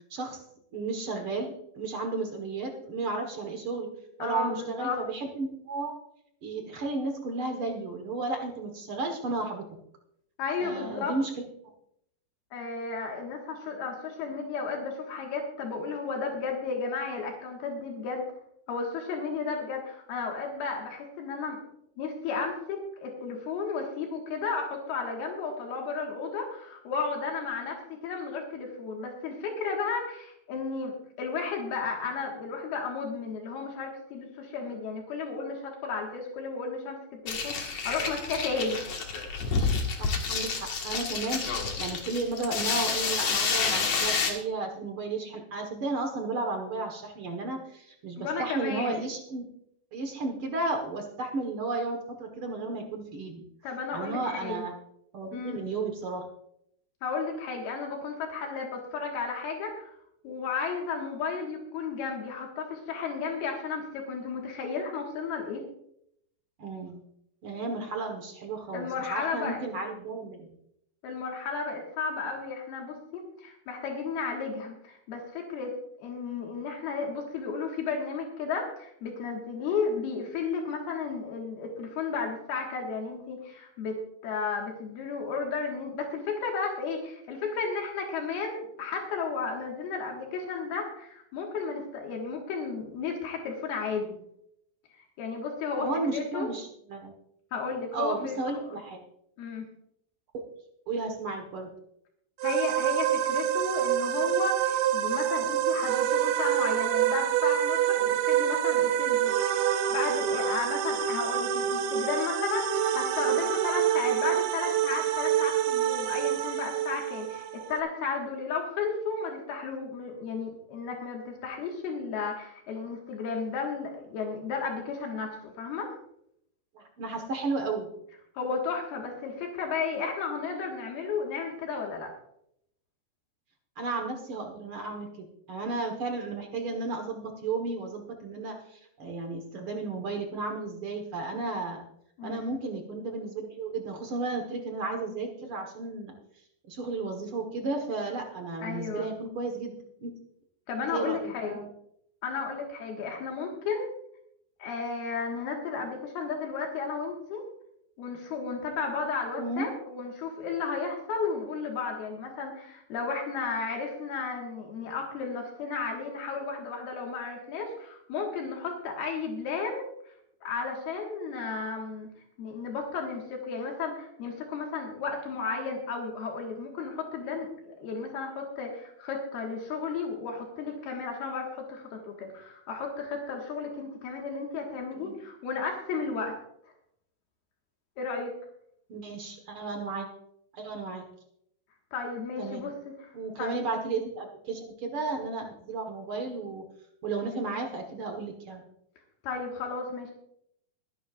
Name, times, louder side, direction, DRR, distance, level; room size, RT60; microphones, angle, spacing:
voice 1, 0.1-0.4 0.7-3.9 4.2-5.9 6.4-9.7 10.6-11.5 40.0-49.4 49.9-53.4 53.9-54.7 55.1-56.2 66.6-67.0 67.4-70.5 95.8-97.1 97.9-99.0 100.9-101.7 126.7-127.9 133.8-141.8 142.2-146.1 146.7-149.7 150.0-150.1 150.9-151.7 159.4-159.7 185.0-185.1 188.9-190.1 190.5-191.1 192.4-192.6 193.1-196.7 197.0-198.7, right 3 dB, 60° right, 4 dB, 1.4 m, -33 dB
voice 2, 4.2-5.0 10.4-11.1 12.5-18.2 18.7-21.6 22.0-37.0 37.2-38.8 48.2-49.0 53.6-54.6 55.3-55.6 57.0-60.0 60.2-65.6 68.7-69.6 71.0-75.7 76.0-94.2 95.2-96.5 97.5-98.8 99.4-99.7 102.4-126.0 128.4-132.1 142.2-142.5 148.6-149.1 150.7-151.6 152.2-153.9 154.6-157.4 158.0-169.9 170.4-172.1 172.4-186.4 188.0-188.3 191.9-193.1 193.4-193.6 199.2-200.1, left 5 dB, 80° left, 0 dB, 3.5 m, -33 dB
sound 1, 37.3-44.3, left 5 dB, 50° left, 2.3 m, -29 dB
sound 2, 102.4-117.8, right 11 dB, 85° right, 2.7 m, -27 dB
23.5 x 10.5 x 2.5 m, 0.73 s
omnidirectional pair, 4.4 m